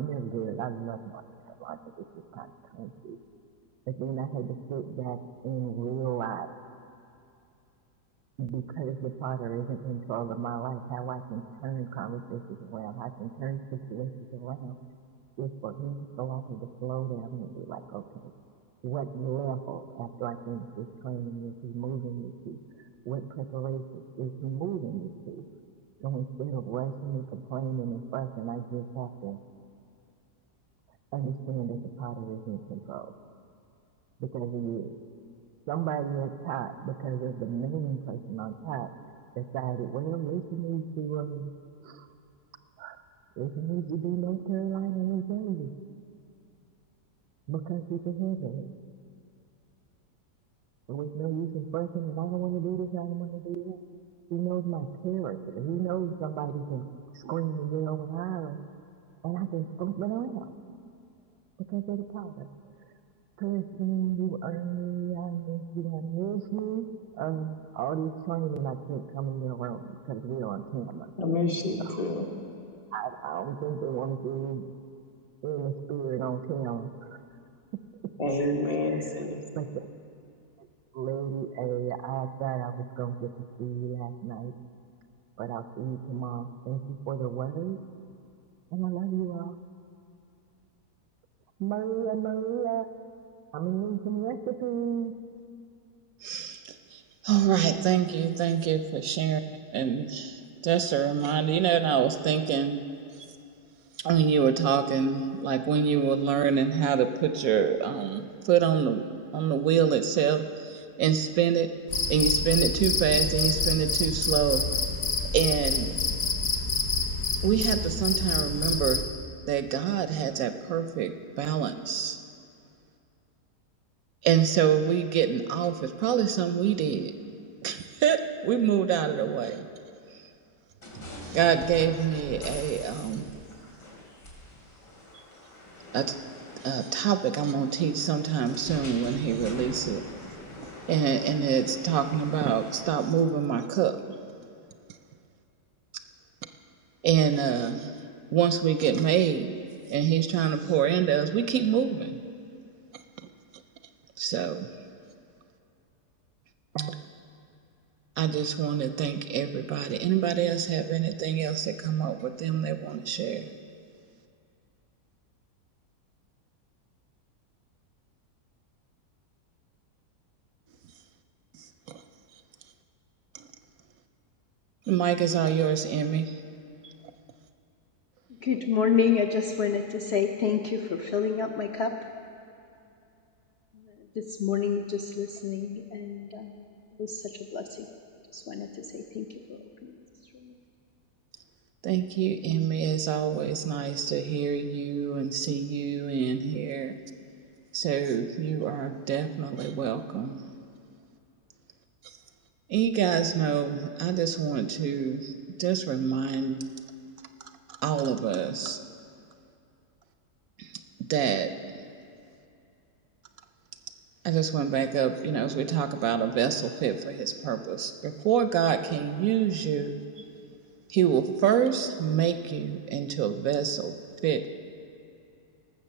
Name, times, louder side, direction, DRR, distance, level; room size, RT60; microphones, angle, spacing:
voice 1, 0.0-3.2 3.9-5.2 5.4-6.5 8.4-14.8 15.4-18.3 18.8-22.6 23.1-25.4 26.0-29.4 31.1-33.1 34.2-35.0 35.7-38.9 39.4-41.5 41.8-42.1 42.8-43.0 43.4-45.7 47.5-48.7 50.9-53.8 54.3-56.8 57.1-58.6 59.2-60.5 61.6-62.5 63.4-66.9 67.2-71.1 71.8-72.0 72.9-74.7 75.4-77.2 78.9-79.1 79.5-79.9 80.9-83.3 83.6-84.5 85.4-87.8 88.7-89.6 91.6-92.9 93.5-95.1, right 10 dB, 85° right, 12 dB, 1.2 m, -33 dB
voice 2, 71.2-72.3 78.2-79.4, left 2 dB, 30° left, 3 dB, 0.7 m, -28 dB
voice 3, 96.2-99.4 99.7-102.8 103.2-103.3 104.0-109.1 109.3-111.7 112.1-114.6 115.3-116.0 117.4-119.0 119.5-122.2 124.2-127.1 127.6-129.7 130.1-130.3 131.2-133.3 135.1-135.2 135.9-136.1 136.6-140.0 140.3-140.4 140.9-144.0 147.0-148.0 148.3-149.5 149.9-152.2 154.2-154.7 156.7-157.0 158.2-163.5 171.5-172.0 173.3-173.5 174.9-176.4 176.8-176.9 191.8-197.0 197.7-200.4 202.7-206.6 207.7-208.8 210.6-211.5 214.2-220.2 220.9-223.9 224.2-224.5, right 9 dB, 70° right, 10 dB, 0.8 m, -26 dB
Cricket, 111.9-119.1, left 4 dB, 55° left, 1.2 m, -27 dB
sound 1, 130.8-142.8, left 1 dB, 90° left, 3.4 m, -43 dB
voice 4, 178.4-181.9 183.7-187.9 188.3-190.0 190.3-190.6, left 7 dB, 75° left, 3 dB, 0.6 m, -29 dB
18.5 x 7.2 x 6.6 m, 2.6 s
omnidirectional pair, 1.8 m